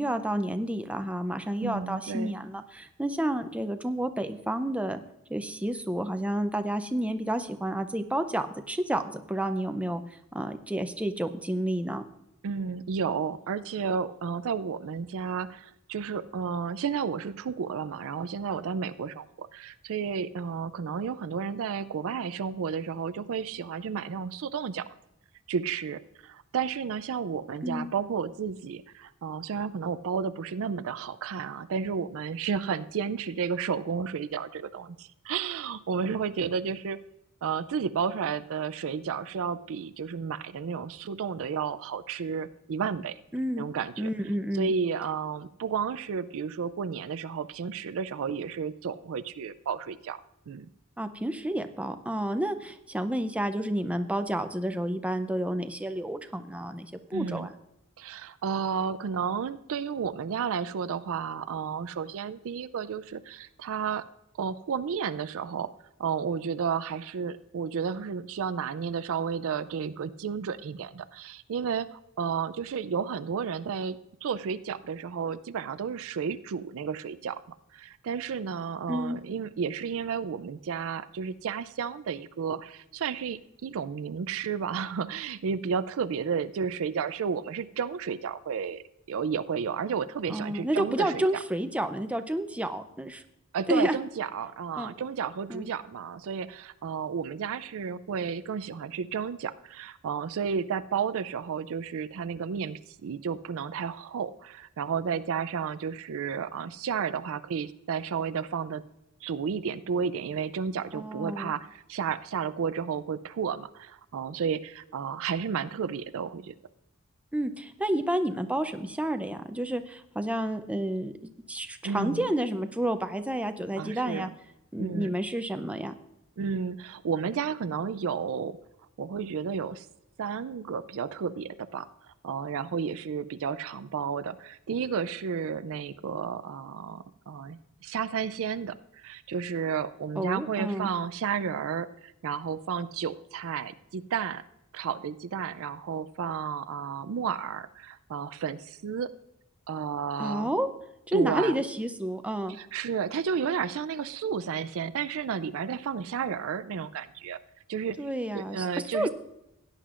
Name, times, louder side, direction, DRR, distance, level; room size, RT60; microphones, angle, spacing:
voice 1, 0.0-5.0 5.3-10.0 10.3-12.0 27.6-27.9 43.3-43.7 44.0-44.7 51.0-57.5 78.9-79.2 90.3-93.2 93.7-93.9 94.8-94.9 95.5-95.7 110.9-111.5 117.3-124.3 124.7-125.9 140.2-140.9 150.2-150.7 151.1-152.6 158.0-158.7 158.9-159.1, right 1 dB, 5° right, 8 dB, 0.5 m, -30 dB
voice 2, 1.6-2.3 12.4-24.9 25.5-37.0 37.4-43.2 43.6-44.1 44.5-50.7 57.1-57.5 58.0-64.1 64.4-65.7 66.0-77.4 77.7-88.8 89.1-91.2 93.5-108.8 109.2-116.5 121.8-122.3 123.8-124.3 124.8-125.1 126.4-128.6 129.0-129.9 130.2-131.9 132.2-144.4 144.7-149.1 149.7-150.5 151.1-151.6 152.5-157.4 157.7-158.0 158.3-159.1, right 6 dB, 65° right, 14 dB, 0.4 m, -32 dB
17.0 x 9.8 x 2.5 m, 0.84 s
head